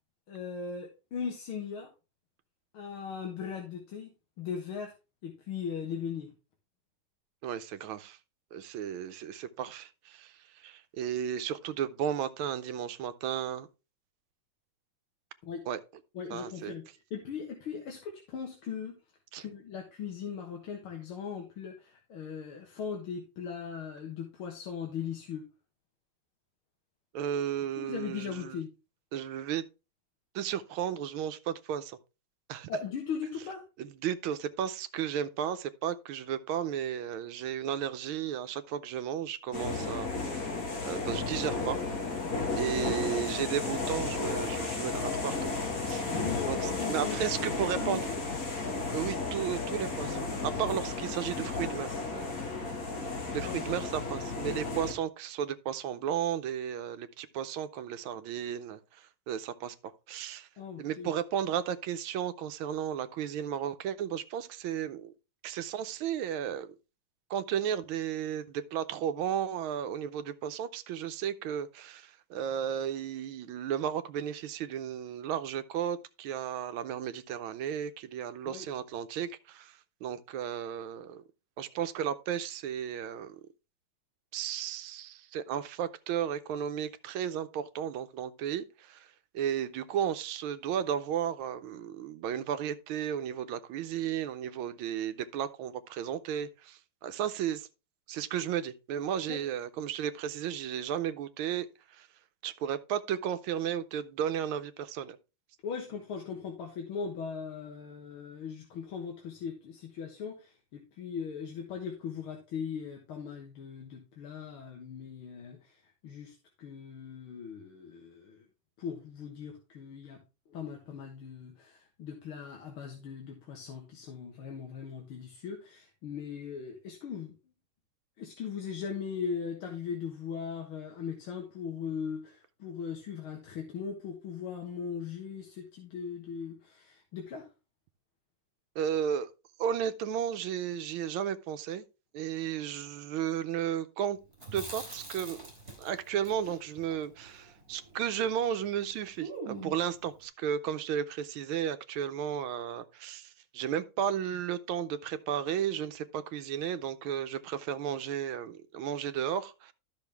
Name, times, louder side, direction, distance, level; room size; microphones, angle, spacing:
voice 1, 0.3-1.9 2.7-4.1 4.4-4.9 5.2-6.3 15.4-15.6 16.1-16.8 17.1-19.0 19.4-25.5 27.8-28.7 32.7-33.6 42.7-43.3 46.1-48.2 53.4-53.9 60.6-61.1 78.4-78.7 99.3-99.4 105.6-118.5 118.8-120.2 120.5-127.3 128.2-137.5, left 6 dB, 80° left, 2.2 m, -39 dB
voice 2, 7.4-8.2 8.5-10.3 10.6-13.7 15.7-15.8 16.3-16.7 19.3-19.5 27.1-28.6 29.1-29.6 30.3-32.0 32.5-32.7 33.8-40.5 40.8-41.8 42.6-45.5 45.8-46.1 46.5-48.0 48.9-52.2 53.3-58.8 59.3-59.7 60.1-60.5 60.8-65.1 65.4-66.7 67.3-81.2 81.6-83.4 84.3-89.1 89.3-97.7 98.1-101.7 102.0-102.1 102.4-105.2 138.8-139.3 139.6-141.8 142.1-144.2 144.5-145.5 145.8-159.7, right 9 dB, 80° right, 1.5 m, -34 dB
sound 1, 39.5-54.9, left 3 dB, 45° left, 2.2 m, -33 dB
Chewing mastication, 144.3-148.5 148.8-148.9 149.2-149.9, right 3 dB, 30° right, 4.0 m, -44 dB
12.0 x 6.2 x 3.4 m
omnidirectional pair, 2.3 m